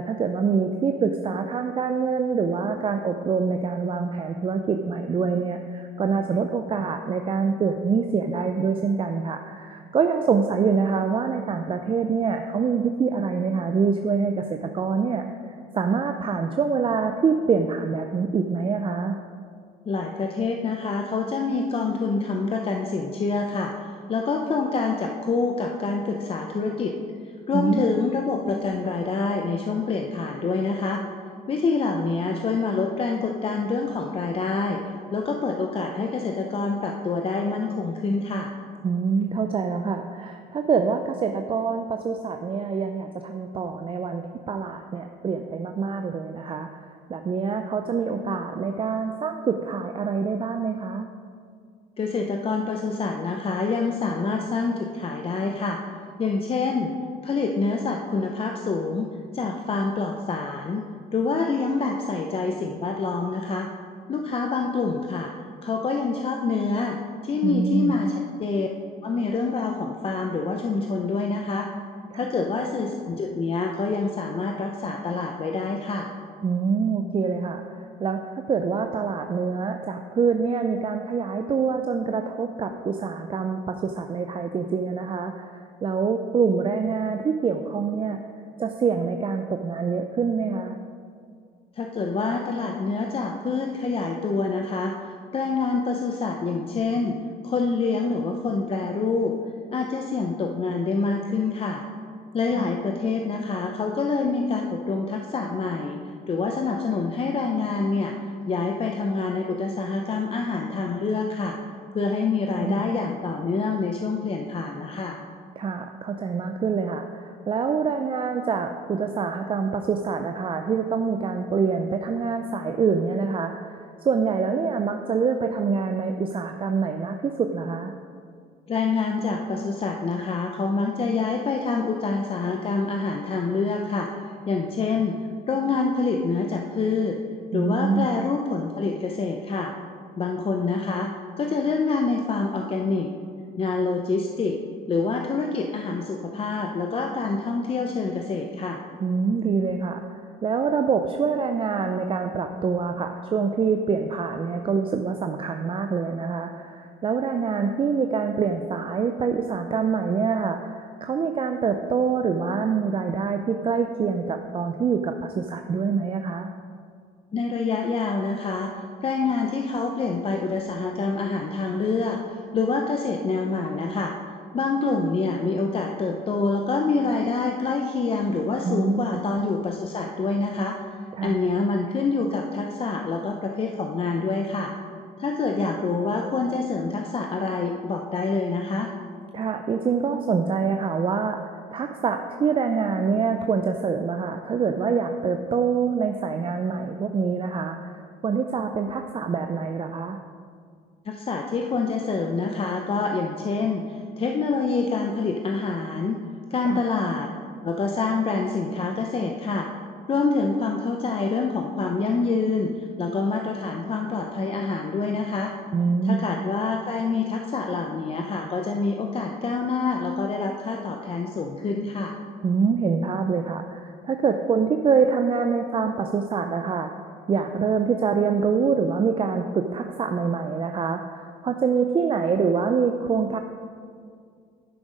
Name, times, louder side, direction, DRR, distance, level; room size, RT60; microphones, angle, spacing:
voice 1, 0.0-15.2 15.7-19.2 27.5-27.8 38.8-51.0 67.4-67.9 72.1-72.3 76.4-88.2 88.6-90.8 102.5-102.6 112.6-112.8 115.6-127.9 137.5-138.1 149.0-166.5 178.6-179.2 181.1-181.3 189.3-191.4 191.7-200.2 206.6-206.8 215.7-216.2 222.4-226.9 227.3-233.4, right 5 dB, 30° right, 6 dB, 0.5 m, -25 dB
voice 2, 19.9-26.9 27.5-31.0 31.5-38.5 52.0-55.8 56.2-56.9 57.2-59.1 59.3-60.8 61.1-63.7 64.1-65.3 65.6-67.0 67.2-68.7 69.0-71.7 72.2-76.1 91.8-97.2 97.4-99.3 99.7-101.8 102.3-111.6 111.9-115.2 128.7-135.2 135.5-137.2 137.5-139.7 140.2-141.1 141.4-143.1 143.6-144.6 144.9-148.8 167.3-174.1 174.5-180.8 181.2-184.7 185.2-188.9 201.0-206.2 206.5-207.3 207.6-209.7 210.1-215.5 216.0-222.1, left 4 dB, 35° left, 3 dB, 0.7 m, -26 dB
11.0 x 6.1 x 5.0 m, 2.2 s
cardioid pair, 110°, 17 cm